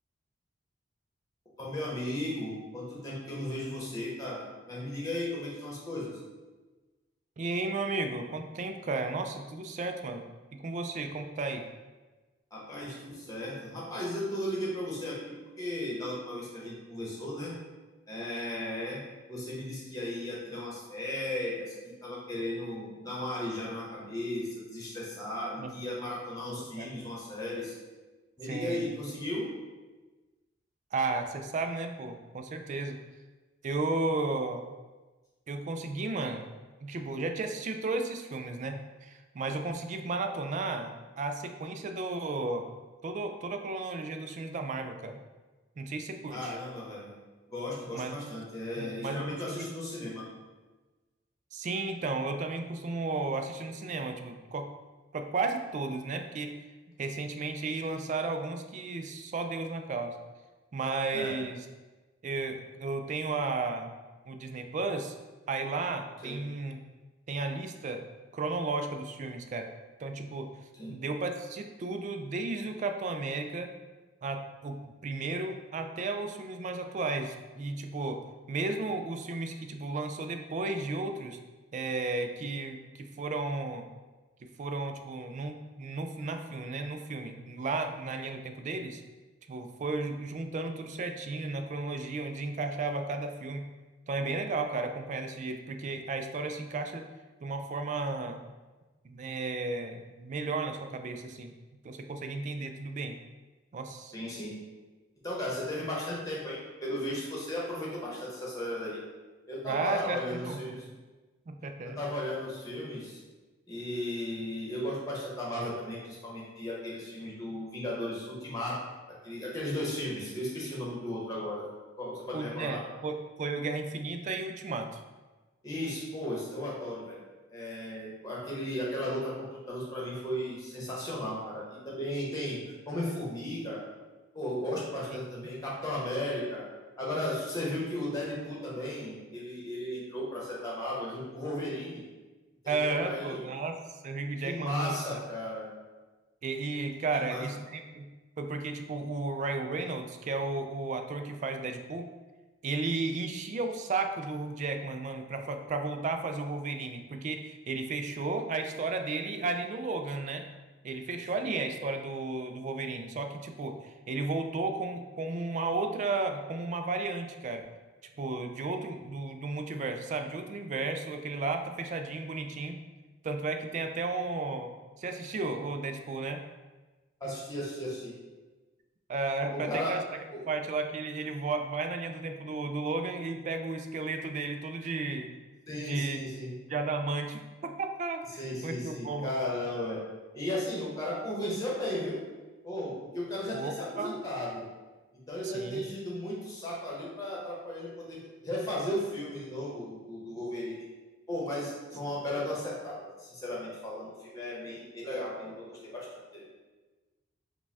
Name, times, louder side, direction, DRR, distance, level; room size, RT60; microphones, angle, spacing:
voice 1, 1.6-6.2 12.5-17.5 18.1-19.0 19.3-27.8 28.4-29.5 46.3-47.1 47.5-50.2 61.1-61.3 66.2-66.4 70.7-70.9 104.1-104.5 105.2-109.0 109.5-110.8 111.8-113.2 113.7-118.8 119.2-121.6 122.0-122.8 125.6-127.2 127.5-132.6 132.9-133.8 134.3-136.6 137.0-142.0 142.6-143.5 144.4-145.7 147.1-147.4 177.2-178.1 179.5-180.0 180.3-180.4 185.7-186.6 188.4-190.0 190.3-192.2 192.6-194.6 195.3-200.8 201.3-206.1 206.3-206.5, left 1 dB, 20° left, -5 dB, 1.0 m, -35 dB
voice 2, 7.4-10.2 10.6-11.6 25.6-25.7 26.6-26.9 28.5-28.9 30.9-33.0 33.6-34.7 35.5-36.5 36.8-42.7 43.0-45.2 45.8-46.6 47.9-48.2 48.8-49.7 51.5-54.7 55.1-56.5 57.0-60.2 60.7-61.6 62.2-64.0 64.3-65.1 65.5-66.8 67.3-68.0 68.3-69.7 70.0-70.5 70.9-73.7 74.2-74.8 75.0-78.2 78.5-81.4 81.7-83.9 84.4-89.0 89.5-93.7 94.1-97.1 97.4-98.4 99.0-101.5 101.8-103.2 103.7-104.1 109.6-110.8 111.5-112.0 122.3-125.0 142.7-145.2 146.4-148.1 148.4-152.1 152.6-160.4 160.8-167.6 168.2-172.8 173.2-174.7 175.0-176.4 179.1-180.0 180.5-185.3 185.8-186.2 186.7-189.3 193.5-194.1 195.4-195.8, right 3 dB, 40° right, 6 dB, 0.3 m, -34 dB
4.9 x 2.2 x 3.4 m, 1.2 s
head